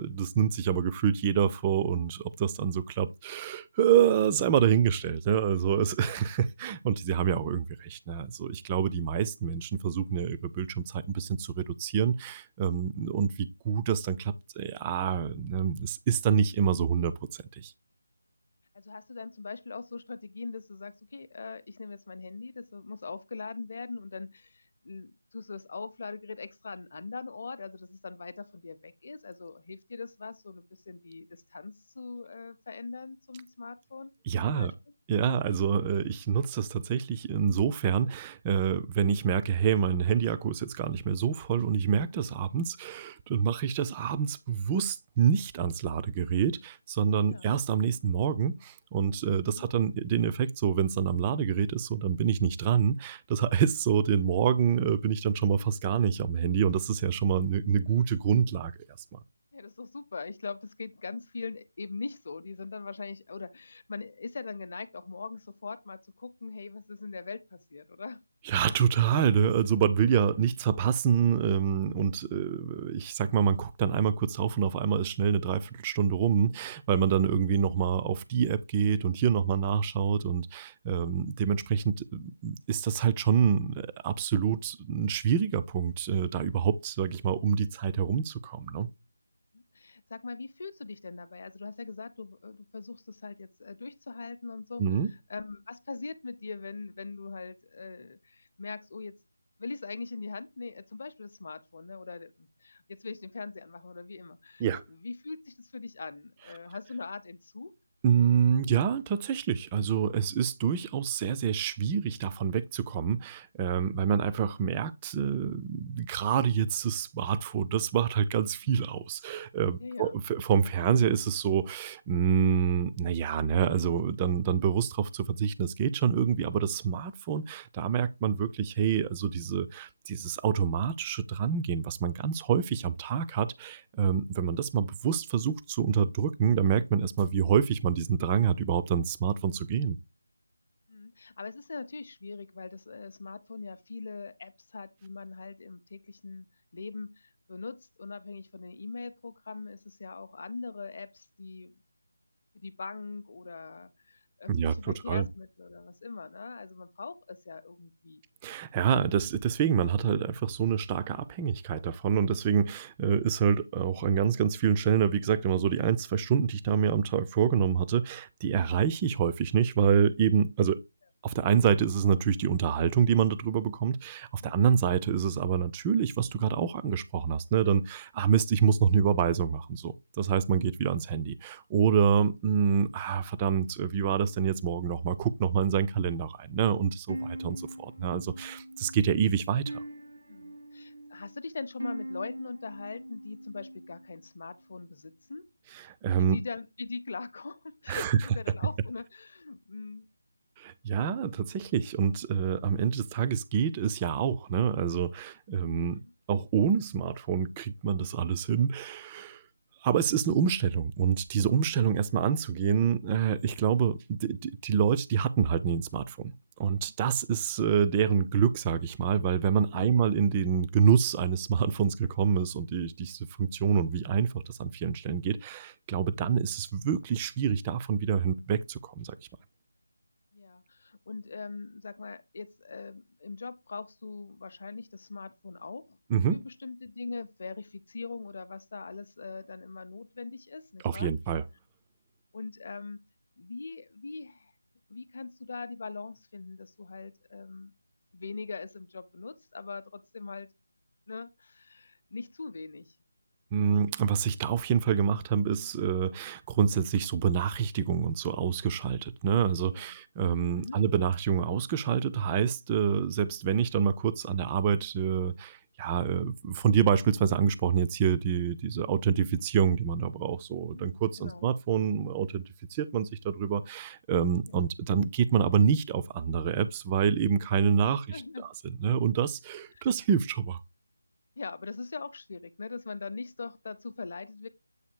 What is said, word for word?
Das nimmt sich aber gefühlt jeder vor und ob das dann so klappt, äh, sei mal dahingestellt, ne? Also, es und sie haben ja auch irgendwie recht, ne? Also, ich glaube, die meisten Menschen versuchen ja ihre Bildschirmzeit 'n bisschen zu reduzieren, ähm, und wie gut das dann klappt, ja, ne, es ist dann nicht immer so hundertprozentig. Also, hast du dann zum Beispiel auch so Strategien, dass du sagst: „Okay, äh, ich nehme jetzt mein Handy, das so muss aufgeladen werden“, und dann, hm, tust du das Aufladegerät extra an 'n anderen Ort, also, dass es dann weiter von dir weg ist? Also, hilft dir das was, so 'n bisschen die Distanz zu, äh, verändern zum Smartphone zum Ja, Beispiel? ja, also, äh, ich nutze das tatsächlich insofern, äh, wenn ich merke: „Hey, mein Handy-Akku ist jetzt gar nicht mehr so voll“, und ich merke das abends, dann mache ich das abends bewusst nicht ans Ladegerät, sondern Ja. erst am nächsten Morgen. Und, äh, das hat dann den Effekt so, wenn's dann am Ladegerät ist so, dann bin ich nicht dran. Das heißt so, den Morgen, äh, bin ich dann schon mal fast gar nicht am Handy und das ist ja schon mal 'ne 'ne gute Grundlage erst mal. Ja, das ist doch super. Ich glaube, das geht ganz vielen eben nicht so. Die sind dann wahrscheinlich oder man ist ja dann geneigt, auch morgens sofort mal zu gucken: „Hey, was ist in der Welt passiert“, oder? Ja, total, ne? Also, man will ja nichts verpassen, ähm, und, äh, ich sage mal, man guckt dann einmal kurz drauf und auf einmal ist schnell 'ne dreiviertel Stunde rum, weil man dann irgendwie noch mal auf die App geht und hier noch mal nachschaut und, ähm, dementsprechend, ähm, ist das halt schon, äh, absolut 'n schwieriger Punkt, äh, da überhaupt, sage ich mal, um die Zeit herumzukommen, ne? Sag mal, wie fühlst du dich denn dabei? Also, du hast ja gesagt, du äh, du versuchst es halt jetzt, äh, durchzuhalten und so. Mhm. Ähm, was passiert mit dir, wenn wenn du halt, äh, merkst: „Oh, jetzt will ich's eigentlich in die Hand ne“ äh, zum Beispiel das Smartphone, ne, oder d jetzt will ich den Fernseher anmachen oder wie immer. Ja. Wie fühlt sich das für dich an? Äh, hast du 'ne Art Entzug? Hm, ja, tatsächlich. Also, es ist durchaus sehr, sehr schwierig, davon wegzukommen, ähm, weil man einfach merkt, äh, grade jetzt das Smartphone, das macht halt ganz viel aus. Ähm, Ja, ja. vo v vorm Fernseher ist es so, hm, na ja, ne, also, dann dann bewusst drauf zu verzichten, das geht schon irgendwie, aber das Smartphone, da merkt man wirklich, hey, also, diese dieses automatische Drangehen, was man ganz häufig am Tag hat, ähm, wenn man das mal bewusst versucht zu unterdrücken, dann merkt man erst mal, wie häufig man diesen Drang hat, überhaupt ans Smartphone zu gehen. Mhm. Aber es ist ja natürlich schwierig, weil das, äh, Smartphone ja viele Apps hat, die man halt im täglichen Leben benutzt. Unabhängig von den E-Mail-Programmen ist es ja auch andere Apps, die für die Bank oder Ja, öffentliche total. Verkehrsmittel oder was immer, ne? Also, man braucht es ja irgendwie. Ja, des deswegen, man hat halt einfach so 'ne starke Abhängigkeit davon und deswegen, äh, ist halt auch an ganz, ganz vielen Stellen da wie gesagt, immer so die ein, zwei Stunden, die ich da mir am Tag vorgenommen hatte, die erreiche ich häufig nicht, weil eben also, Ja. auf der einen Seite ist es natürlich die Unterhaltung, die man da drüber bekommt. Auf der anderen Seite ist es aber natürlich, was du grad auch angesprochen hast, ne, dann: „Ah Mist, ich muss noch 'ne Überweisung machen“, so. Das heißt, man geht wieder ans Handy. Oder, hm: „Ah, verdammt, wie war das denn jetzt morgen noch mal?“ Guckt noch mal in seinen Kalender rein, ne, und so weiter und so fort, ne? Also, das geht ja ewig weiter. Mhm. Hast du dich denn schon mal mit Leuten unterhalten, die zum Beispiel gar kein Smartphone besitzen? Wie die Ähm dann wie die klarkommen? Das ist ja dann auch so 'ne mhm. Ja, tatsächlich und, äh, am Ende des Tages geht es ja auch, ne? Also, ähm, auch ohne Smartphone kriegt man das alles hin. Aber es ist 'ne Umstellung und diese Umstellung erst mal anzugehen, äh, ich glaube, d d die Leute, die hatten halt nie 'n Smartphone. Und das ist, äh, deren Glück, sage ich mal, weil wenn man Ja. einmal in den Genuss eines Smartphones gekommen ist und die diese Funktion und wie einfach das an vielen Stellen geht, glaube, dann ist es wirklich schwierig, davon wieder hinwegzukommen, sage ich mal. Ja. Und, ähm, sag mal, jetzt, ähm, im Job brauchst du wahrscheinlich das Smartphone auch für Mhm. bestimmte Dinge, Verifizierung oder was da alles, äh, dann immer notwendig ist, nicht Auf wahr? jeden Fall. Und, ähm, wie wie wie kannst du da die Balance finden, dass du halt, ähm, weniger es im Job benutzt, aber trotzdem halt, ne, nicht zu wenig? Hm, was ich da auf jeden Fall gemacht habe, ist, äh, grundsätzlich so Benachrichtigungen und so ausgeschaltet, ne? Also, ähm, Mhm. alle Benachrichtigungen ausgeschaltet heißt, äh, selbst wenn ich dann mal kurz an der Arbeit, äh, ja, äh, von dir beispielsweise angesprochen jetzt hier die diese Authentifizierung, die man da braucht, so dann kurz ans Genau. Smartphone, authentifiziert man sich da drüber, ähm, und dann geht man aber nicht auf andere Apps, weil eben keine Nachrichten da sind, ne? Und das das hilft schon mal. Ja, aber das ist ja auch schwierig, ne, dass man dann nicht doch dazu verleitet wird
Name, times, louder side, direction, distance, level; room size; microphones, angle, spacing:
voice 1, 0.0-17.1 17.5-17.7 34.3-34.7 35.1-58.7 59.1-59.2 68.4-88.9 94.8-95.1 104.6-104.8 108.0-140.0 154.5-154.7 155.1-155.3 158.4-170.8 171.2-189.6 195.7-196.4 197.9-198.2 200.6-206.0 206.3-209.4 209.8-216.3 216.6-229.2 236.1-236.4 240.8-241.4 253.5-272.4 272.7-278.2 278.6-280.6, right 7 dB, 15° right, 0.3 m, -27 dB
voice 2, 18.7-34.1 34.4-34.7 47.2-47.5 49.4-49.7 54.2-54.5 59.5-68.2 79.7-79.9 89.5-95.0 95.3-99.1 99.6-107.7 118.7-118.8 119.8-120.2 134.3-134.5 140.9-146.5 146.7-151.7 152.5-158.2 174.4-174.5 190.3-195.4 196.2-200.1 205.9-206.1 211.7-212.0 219.7-220.0 230.3-236.0 236.3-241.1 242.3-243.0 243.4-244.5 244.9-247.7 248.1-250.5 251.1-252.9 259.7-260.0 260.6-260.8 270.7-270.9 271.2-271.5 274.5-274.7 277.9-278.5 281.4-284.5, left 4 dB, 40° left, 0.6 m, -41 dB
sound 1, 187.1-194.2, right 1 dB, 80° right, 1.2 m, -41 dB
7.9 x 2.7 x 4.5 m
figure-of-eight pair, 165°, 0 cm